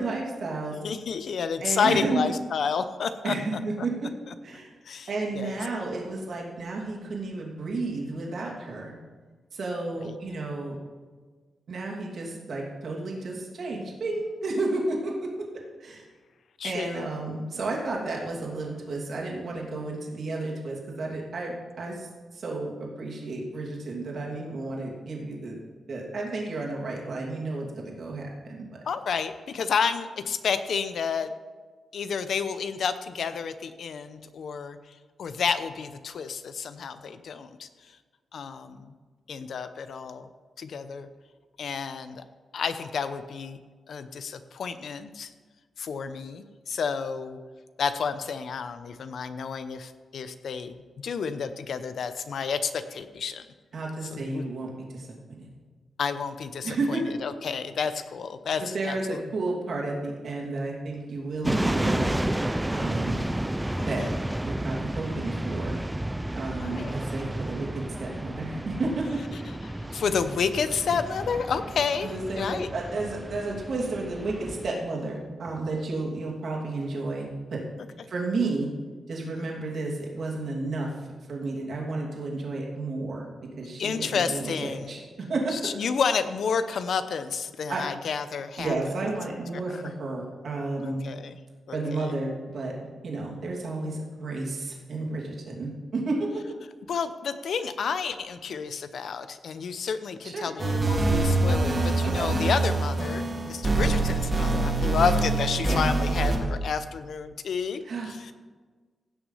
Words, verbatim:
lifestyle, Yeah, an exciting and lifestyle. and Yes. now it was like now he couldn't even breathe without her. So, Right. you know, now he just, like, totally just changed, bing. And, True. um, so I thought that was a little twist. I didn't wanna go into the other twist 'cause I did I I s so appreciate Bridgerton that I didn't even wanna give you the the I think you're on the right line, you know what's gonna go happen, but Alright, because I'm expecting that either they will end up together at the end or or that will be the twist that somehow they don't, um, end up at all together, and I think that would be a disappointment for me, so that's why I'm saying I don't even mind knowing if if they do end up together, that's my expectation. I'll just So say you won't be disappointed. I won't be disappointed, okay, that's cool, But that's there is a absolutely cool part at the end that I think you will enjoy, um, that you're kinda hoping for, um, let's say for the wicked stepmother. For the wicked stepmother? Okay, I'm just saying that, right. uh, there's a there's a twist with the wicked stepmother, um, that you'll you'll probably enjoy, but Okay. for me, just remember this, it wasn't enough for me to I wanted to enjoy it more because she was a little Interesting. bitch. Sh you wanted more comeuppance than I I gather yes, I happened wanted to more for her. her, um, Okay, for the okay. mother, but, you know, there's always grace in Bridgerton. Well, the thing I am curious about, and you certainly can tell Sure. me you won't be spoiling, but you know, the other mother, Mister Bridgerton's mother, I loved it that she finally had her afternoon tea.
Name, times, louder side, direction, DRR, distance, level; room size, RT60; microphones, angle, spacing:
voice 1, 0.0-0.8 1.6-2.3 3.2-4.1 4.4-4.7 5.1-8.9 9.5-10.8 11.7-15.5 15.8-16.0 16.6-25.6 25.9-28.7 53.7-55.5 56.6-57.0 58.6-62.2 62.7-63.3 63.8-64.0 64.4-65.8 66.3-69.2 72.0-77.6 78.1-78.7 79.1-80.9 81.3-83.3 83.6-85.0 85.3-85.6 87.7-87.8 88.6-91.0 91.7-92.7 93.0-96.4 100.2-100.5 102.0-102.3 105.6-105.8 107.8-108.1, right 2 dB, 60° right, -1 dB, 2.6 m, -32 dB
voice 2, 0.8-3.3 4.8-5.5 10.0-10.1 16.6-17.1 28.9-31.3 31.9-34.8 35.2-37.7 38.3-38.9 39.3-40.3 40.6-41.1 41.6-42.2 42.5-43.6 43.9-45.3 45.8-47.4 47.8-53.5 54.1-54.4 56.0-59.2 62.7-63.0 63.8-64.1 66.6-66.9 69.9-72.7 79.2-79.5 83.8-84.9 85.5-88.7 90.8-91.4 91.7-92.1 96.9-107.8 108.1-108.3, left 6 dB, 65° left, 11 dB, 0.7 m, -30 dB
sound 1, 61.4-74.7, right 1 dB, 10° right, 0.4 m, -31 dB
sound 2, 100.6-106.4, right 2 dB, 30° right, 2.2 m, -25 dB
16.0 x 6.2 x 5.6 m, 1.4 s
wide cardioid pair, 130°, 0 cm